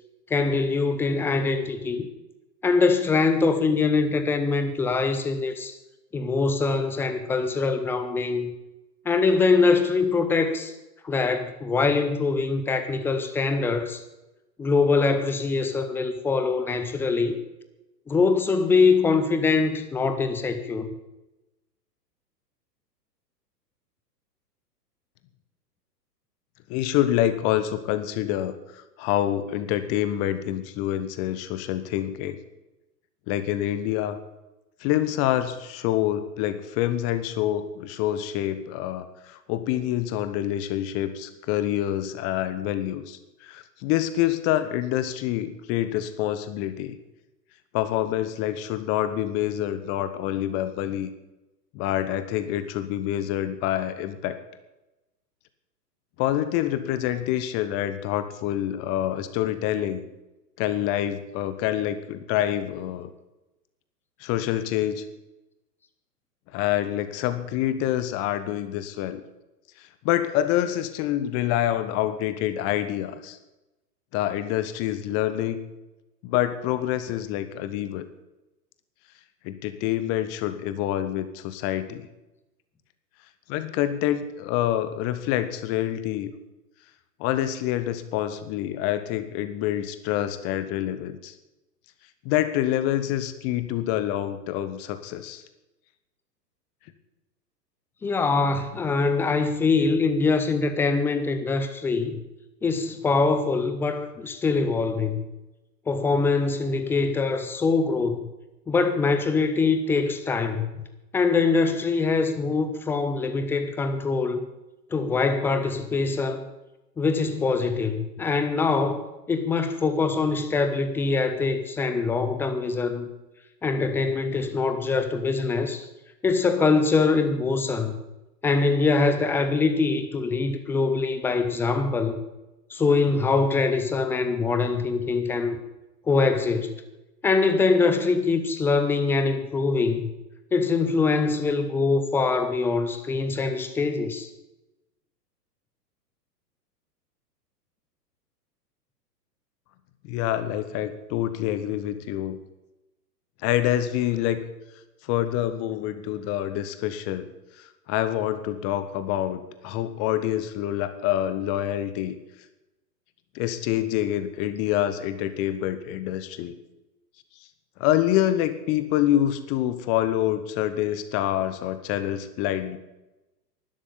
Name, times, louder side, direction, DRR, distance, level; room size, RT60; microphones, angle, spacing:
voice 1, 0.3-2.1 2.6-5.8 6.1-8.5 9.1-10.7 11.0-14.0 14.6-17.4 18.1-20.9 98.0-102.2 102.6-105.2 105.9-108.2 108.7-110.8 111.1-114.4 114.9-116.5 117.0-123.1 123.6-125.9 126.2-128.0 128.4-132.2 132.7-135.6 136.1-136.7 137.2-140.1 140.5-144.3, left 4 dB, 5° left, 9 dB, 0.5 m, -23 dB
voice 2, 26.7-32.4 33.3-34.2 34.8-47.0 47.7-51.1 51.7-54.4 56.2-60.1 60.6-63.1 64.2-65.0 66.5-69.2 69.8-73.4 74.1-75.6 76.2-78.0 79.4-82.1 83.5-86.3 87.2-91.3 92.2-95.4 150.1-152.4 153.4-154.4 155.0-157.3 157.6-162.1 163.3-166.5 167.8-172.8, left 12 dB, 30° left, 11 dB, 1.3 m, -26 dB
12.0 x 12.0 x 8.6 m, 1.0 s
figure-of-eight pair, 110°, 50 cm